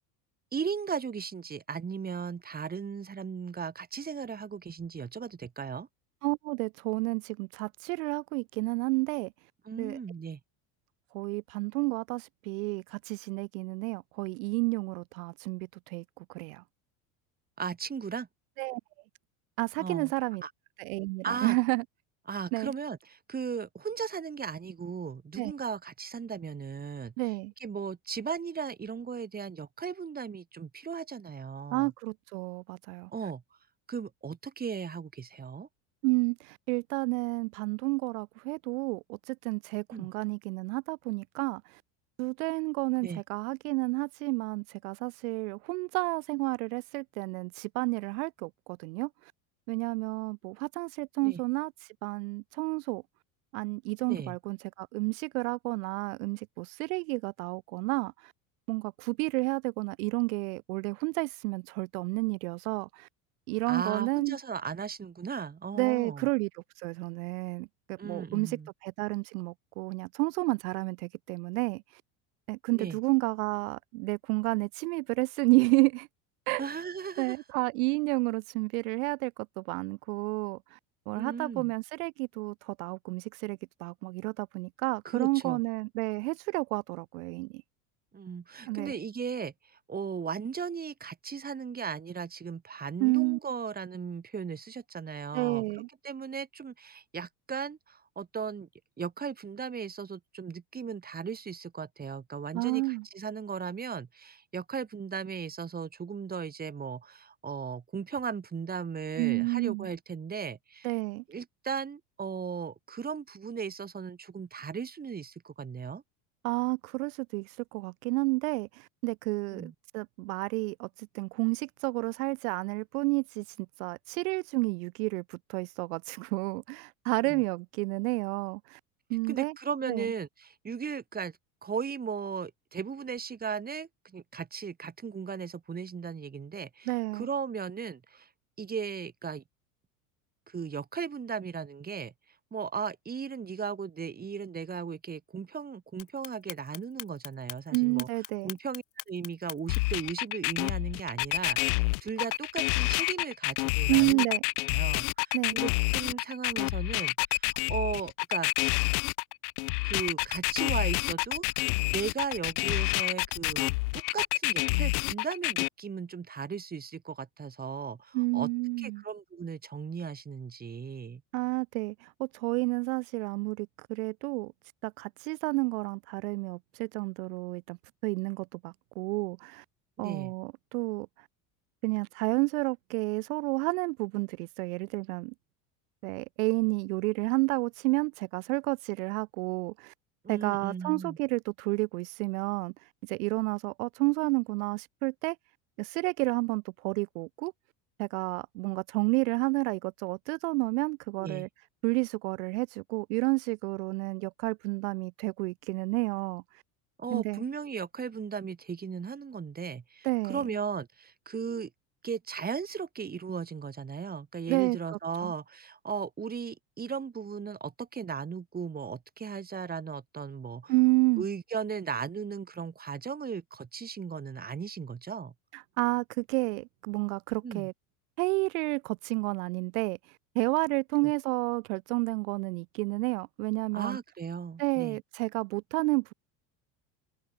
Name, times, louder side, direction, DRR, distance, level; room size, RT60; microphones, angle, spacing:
voice 1, 0.5-5.9 9.6-10.4 17.6-18.3 19.8-20.1 20.4-20.5 21.2-21.6 22.3-27.1 27.6-31.9 33.1-33.4 33.9-35.7 39.9-40.1 43.0-43.2 51.2-51.4 54.1-54.4 63.7-66.3 68.0-68.7 72.7-73.0 76.6-77.4 81.1-81.7 85.0-85.6 88.1-89.5 89.9-95.6 96.0-98.7 99.0-110.9 111.3-116.0 119.5-119.7 127.2-127.4 129.3-131.3 131.6-138.3 138.6-139.4 140.5-142.1 142.5-148.1 148.4-154.2 154.7-158.5 159.8-161.4 161.9-168.5 168.8-171.2 180.0-180.3 190.2-191.2 201.2-201.5 207.0-211.7 212.0-220.7 221.2-225.3 227.4-227.7 231.0-231.1 233.7-235.0, right 6 dB, 20° right, 2.8 m, -37 dB
voice 2, 6.2-9.3 9.8-10.0 11.1-16.0 16.3-16.6 18.6-18.8 19.6-20.4 20.8-21.8 22.5-22.7 25.4-25.5 27.2-27.5 31.7-33.1 36.0-41.8 42.2-48.5 48.8-49.1 49.7-53.0 53.5-58.3 58.7-63.1 63.5-64.4 65.8-66.5 66.8-71.8 72.5-76.1 76.5-76.6 77.2-80.8 81.1-87.6 88.7-88.9 93.0-93.4 95.3-95.9 102.5-103.1 109.2-109.9 110.8-111.2 116.4-128.8 129.1-129.6 129.9-130.1 136.9-137.3 147.7-148.5 153.9-154.4 155.3-155.6 168.1-169.0 171.3-174.5 174.8-177.8 178.0-179.6 180.0-181.1 181.8-185.3 186.0-189.9 190.3-192.7 193.1-195.4 195.8-197.5 198.0-201.5 201.8-206.4 207.1-207.4 210.0-210.4 214.5-215.3 220.7-221.2 225.5-227.7 228.2-230.0 230.3-234.0 234.6-236.1, right 28 dB, 80° right, 0.8 m, -30 dB
Clock, 146.0-150.0, left 19 dB, 50° left, 1.2 m, -41 dB
sound 1, 149.7-165.7, left 26 dB, 80° left, 1.0 m, -28 dB
open air
supercardioid pair, 130°, 42 cm